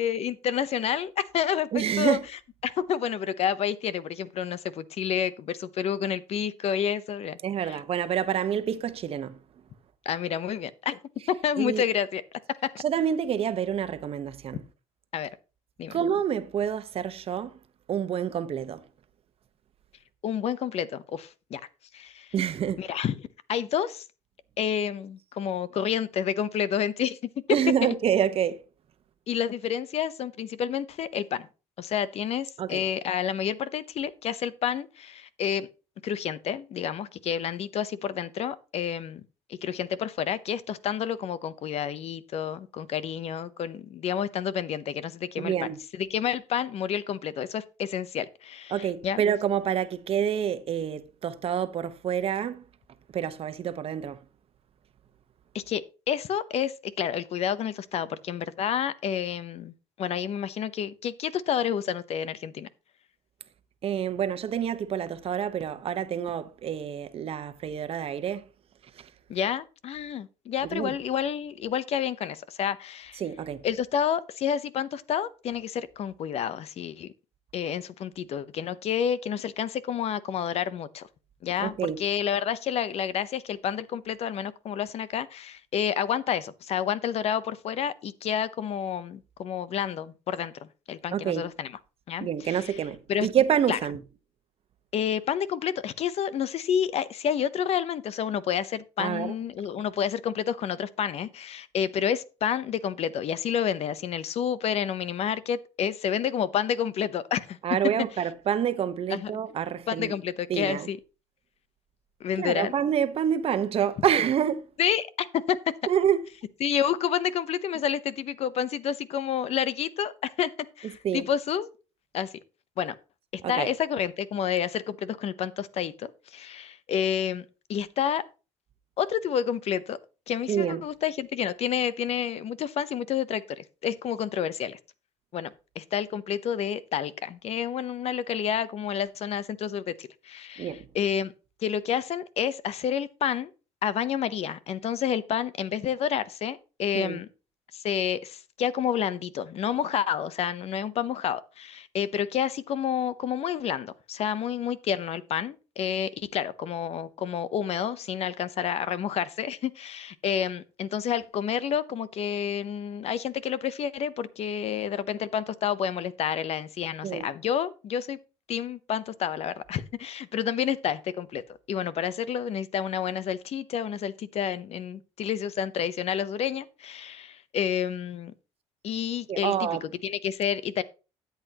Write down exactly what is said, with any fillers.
internacional respecto bueno, pero cada país tiene, por ejemplo, no sé, pues Chile versus Perú con el pisco y eso. Ya. Es verdad. Bueno, pero para mí el pisco es chileno. Ah, mira, muy bien. Muchas gracias. Yo también te quería pedir una recomendación. A ver, dime. ¿Cómo me puedo hacer yo un buen completo? Un buen completo. Uf, ya. Mira, hay dos eh, como corrientes de completos en Chile. Ok, ok. Y las diferencias son principalmente el pan. O sea, tienes Ok. eh, a la mayor parte de Chile que hace el pan eh, crujiente, digamos, que quede blandito así por dentro em, y crujiente por fuera, que es tostándolo como con cuidadito, con cariño, con, digamos, estando pendiente, que no se te queme el pan. Si Bien. se te quema el pan, murió el completo. Eso es esencial, Ok, ¿ya? pero como para que quede eh, tostado por fuera, pero suavecito por dentro. Es que eso es, eh, claro, el cuidado con el tostado, porque en verdad, em, bueno, ahí me imagino que, que- ¿qué tostadores usan ustedes en Argentina? Eh, bueno, yo tenía tipo la tostadora, pero ahora tengo eh, la freidora de aire. ¿Ya? Ah, ya, pero Entonces, igual, igual, igual queda bien con eso. O sea, sí, ok. el tostado, si es así pan tostado, tiene que ser con cuidado, así eh, en su puntito, que no quede, que no se alcance como a, como a dorar mucho, ¿ya? Ok, Porque la verdad es que la, la gracia es que el pan del completo, al menos como lo hacen acá, eh, aguanta eso, o sea, aguanta el dorado por fuera y queda como, como blando por dentro, el pan que ok, nosotros tenemos, ¿ya? bien, que no se queme. Pero ¿Y es, qué pan claro, usan? eh, pan de completo, es que eso no sé si hay, si hay otro realmente, o sea, uno puede hacer A ver. pan, uno puede hacer completos con otros panes, eh, pero es pan de completo y así lo venden, así en el súper, en un mini market, es- se vende como pan de completo. A ver, voy a buscar pan de Ajá, completo pan de completo, que es Argentina. así, Claro, venderán. pan de pan de Pancho. Sí, sí, yo busco pan de completo y me sale este típico pancito así como larguito, tipo Sí, sus, así. Bueno, está ok. esa corriente como de hacer completos con el pan tostadito. eh, y está otro tipo de completo que a mí sí me Bien. gusta, hay gente que no, tiene, tiene muchos fans y muchos detractores. Es como controversial esto. Bueno, está el completo de Talca, que es bueno, una localidad como en la zona centro-sur de Chile. Bien. eh, que lo que hacen es hacer el pan a baño María. Entonces el pan, en vez de dorarse, Sí. em, se s- queda como blandito, no mojado, o sea, no, no es un pan mojado, eh, pero queda así como, como muy blando, o sea, muy, muy tierno el pan. eh, y claro, como, como húmedo, sin alcanzar a, a remojarse. Em, entonces al comerlo, como que mm, hay gente que lo prefiere porque de repente el pan tostado puede molestar en la encía, no sé. Sí. Ah, Yo, yo soy team pan tostado, la verdad. Pero también está este completo. Y bueno, para hacerlo necesita una buena salchicha, una salchicha en, en Chile se usan tradicional o sureña. em, y Sí, el típico, O, que tiene que ser italiano.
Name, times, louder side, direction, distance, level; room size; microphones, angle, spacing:
voice 1, 0.0-2.2 2.6-7.4 7.7-7.8 10.0-11.0 11.4-12.2 12.6-12.7 15.1-15.3 15.8-16.0 20.2-21.6 21.9-22.3 22.8-23.1 23.5-24.1 24.6-27.2 27.8-27.9 29.3-31.4 31.8-35.7 36.0-39.2 39.5-45.5 46.0-49.2 55.5-62.7 69.3-73.2 73.6-77.1 77.5-81.0 81.4-81.7 82.0-91.7 92.1-92.6 93.1-93.3 93.7-93.8 94.9-107.6 109.1-109.3 109.9-111.0 112.2-112.7 114.8-115.6 116.6-120.5 120.8-121.7 122.1-122.3 122.8-122.9 123.3-127.4 127.7-128.2 129.0-130.0 130.3-134.8 135.3-140.7 140.9-141.3 141.6-143.5 143.8-147.3 147.7-168.2 168.5-171.4 171.7-178.3 178.8-179.7 180.0-180.8, left 9 dB, 60° left, 0.8 m, -29 dB
voice 2, 1.7-2.2 7.4-9.4 11.6-11.8 12.8-14.6 15.9-17.6 17.9-18.9 22.3-22.9 27.5-28.6 32.6-32.8 45.4-45.8 48.7-52.6 53.1-54.2 63.8-68.5 68.9-69.1 70.7-71.0 73.2-73.6 81.6-82.0 91.1-91.5 92.2-94.0 99.0-99.3 107.6-110.2 110.5-110.9 112.4-114.7 115.9-116.2 121.0-121.2 123.4-123.7 130.5-130.9 140.6-140.9 146.9-147.2 167.0-167.3 179.3-179.9, right 9 dB, 55° right, 1.1 m, -27 dB
13.0 x 8.1 x 2.9 m
cardioid pair, 95°, 12 cm